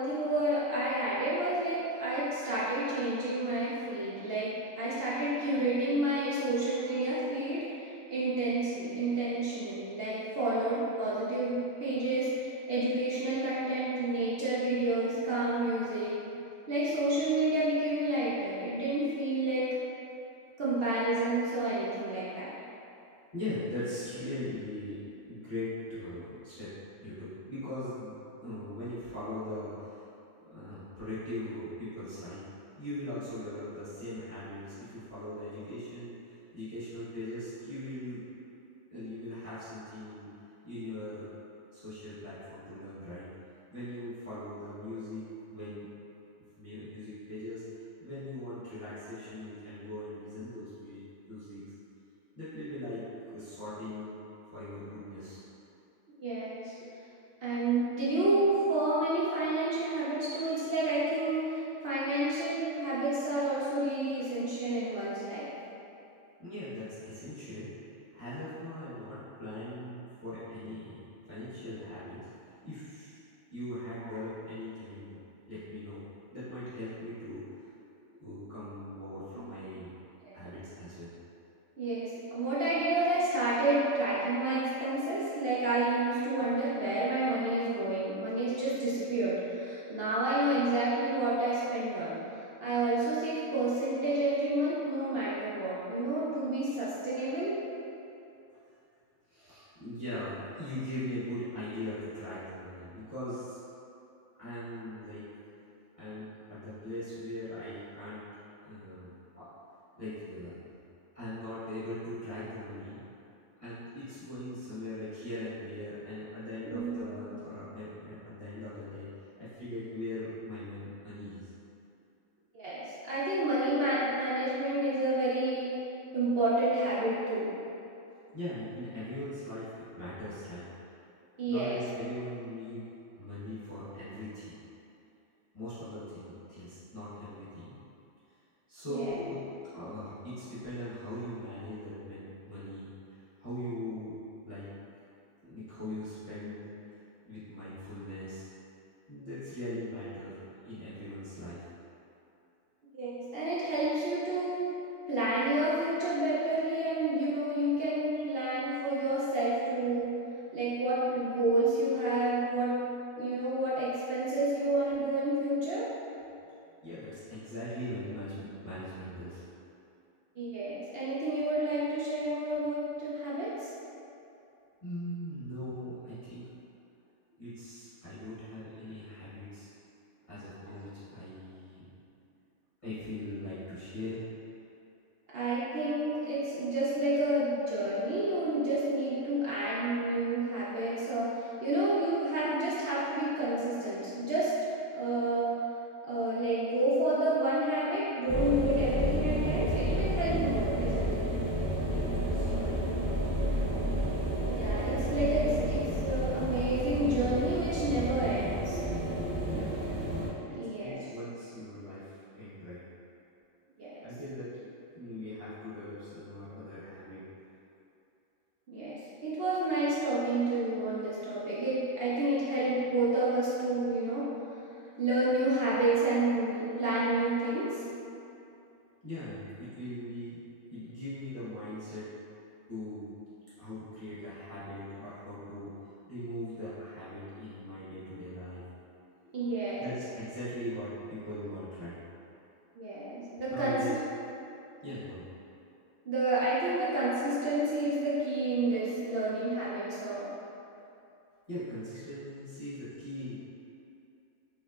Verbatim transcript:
think uh, I added was like I started changing my feed. Like I started curating my social media feed intensely, intentionally. Like followed positive pages, educational content, nature videos, calm music. Like social media became lighter. It didn't feel like comparisons or anything like that. Yeah, that's really great uh, step you took because uh, when you follow the uh, productive people's life, you will also develop the same habits. If you follow the education educational pages, you will uh, you will have something in your social platform to learn, right? When you follow the music, when mu- music pages, when you want relaxation, you can go and listen those mu- musics that will be like sorting for your goodness. Yes. And did you form any financial habits too? It's like I think financial habits are also really essential in one's life. Yeah, that's essential. As of now, I'm not planning for any financial habits. If you have developed any, can you let me know? That might help me to uh, come over from my habits as well. Yes. What I did was I started tracking my expenses. Like I used to wonder where my money is going. Money has just disappeared. Now I know exactly what I spend on. I also save percentage every month no matter what, you know, to be sustainable. Yeah, you gave me a good idea to track the money because I'm like I'm at the place where I can't um, uh, like uh, I'm not able to track the money, and it's going somewhere like here and there, and at the end of the Hmm. month or at at the end of the day I forget where my mon- money is. Yes, I think money man- management is a very important habit too. Yeah, and in everyone's life it matters, right? Nowadays Yes, everyone need money for everything, most of the thing, things, not everything. yes, So uh, it's depend on how you manage that mon- money, how you like like how you spend with mindfulness. That's really matter in everyone's life. yes, and it helps you to plan your future betterly, and you know, you can plan for yourself too, like what goals you have, what you know, what expenses you want to do in future. Yeah, that's exactly money manage- management does. Yes, anything you would like to share more about uh, habits? Mm, no, I think it's I don't have any habits as of now which i i feel like to share. I think it's just like a journey. You just need to add new habits, or you know, you have just have to be consistent. Just uh, uh, like go for the one habit. Don't do it everything at times. It will help more, isn't it? Yeah, it's like it's it's a amazing journey which never ends. Yeah, it ends Yes, once your life end, right? yes, Until that we have to develop some or other habit. yes. It was nice talking to you on this topic. It I think it helped both of us to you know learn new habits and plan new things. Yeah, it will be it give me the mindset to how to create a habit or how to remove the habit in my day-to-day life. That's Yes, exactly what people want, right? yes. The cons Nowadays, yeah, go on. the I think the consistency is the key in this learning habit. So Yeah, consistency is the key in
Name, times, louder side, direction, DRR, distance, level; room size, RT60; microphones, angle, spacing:
voice 1, 0.0-16.2 16.7-19.8 20.6-22.5 56.2-56.7 57.4-65.5 74.1-74.2 80.2-80.4 81.8-92.2 92.6-97.5 116.6-117.1 122.5-125.7 126.1-127.5 131.4-131.7 138.9-139.2 152.9-154.6 155.1-160.2 160.5-162.8 163.2-165.9 170.4-173.7 185.3-194.5 194.9-195.5 196.1-201.2 204.5-208.8 210.6-211.0 213.8-214.1 218.7-224.3 225.0-227.8 239.3-239.9 242.7-244.0 246.0-250.3, right 2 dB, 55° right, -9 dB, 0.7 m, -30 dB
voice 2, 23.3-25.0 25.3-26.7 27.0-30.0 30.4-32.4 32.8-38.2 38.9-40.3 40.6-41.3 41.7-43.3 43.7-45.9 46.6-51.0 51.3-51.6 52.3-54.2 54.5-55.4 66.4-67.7 68.1-72.3 72.6-73.2 73.5-75.2 75.5-77.7 78.1-79.9 80.3-81.1 99.3-103.6 104.4-105.2 106.0-108.2 108.6-109.5 109.9-110.6 111.1-113.0 113.6-119.1 119.4-121.5 128.3-130.7 131.5-132.9 133.1-134.6 135.5-137.8 138.7-139.4 139.7-144.2 144.4-144.7 145.4-146.7 147.2-148.5 149.1-150.4 150.6-151.6 166.8-169.4 174.8-176.5 177.4-179.7 180.3-181.9 182.8-184.2 201.8-202.8 209.4-209.8 210.5-212.8 214.0-214.7 214.9-217.2 229.0-230.4 230.7-232.1 232.7-233.0 233.6-235.7 236.1-238.6 239.8-242.0 243.5-244.0 244.8-245.2 251.5-253.4, left 1 dB, 25° left, -15 dB, 1.1 m, -40 dB
sound 1, 198.3-210.3, right 1 dB, 20° right, 1.0 m, -31 dB
5.2 x 2.8 x 2.4 m, 2.7 s
omnidirectional pair, 1.4 m